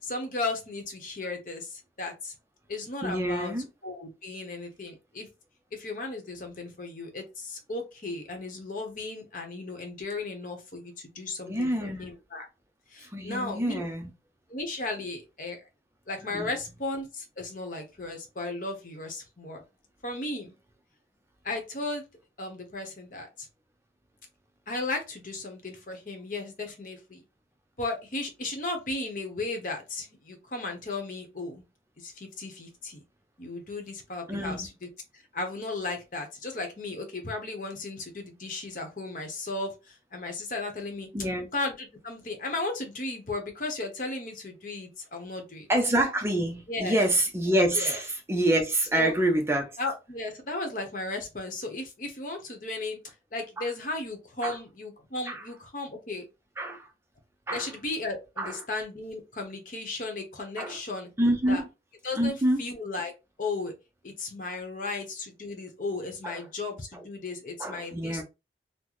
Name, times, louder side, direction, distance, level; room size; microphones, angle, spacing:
voice 1, 0.0-2.3 2.7-3.5 3.8-5.3 5.7-12.5 12.9-13.8 14.5-15.6 16.1-19.6 20.0-20.5 21.4-22.0 22.4-23.5 24.7-27.2 27.8-31.6 32.0-33.0 33.4-34.9 35.3-41.1 41.5-45.7 46.7-47.0 47.7-48.0 49.0-49.1 49.8-56.3 57.5-61.1 61.5-61.6 62.0-63.1 63.4-63.7 64.0-68.2, left 2 dB, 45° left, 0.9 m, -35 dB
voice 2, 3.0-3.7 11.4-12.1 13.1-14.1 16.3-16.5 34.3-34.7 41.1-41.5 45.7-49.7 54.4-54.6 55.3-55.5 56.6-56.9 57.5-57.7 58.4-58.6 60.6-60.8 61.2-61.7 62.2-62.6 66.2-66.4 66.9-67.0 67.6-68.2, right 1 dB, 15° right, 0.5 m, -27 dB
3.9 x 2.1 x 3.0 m
head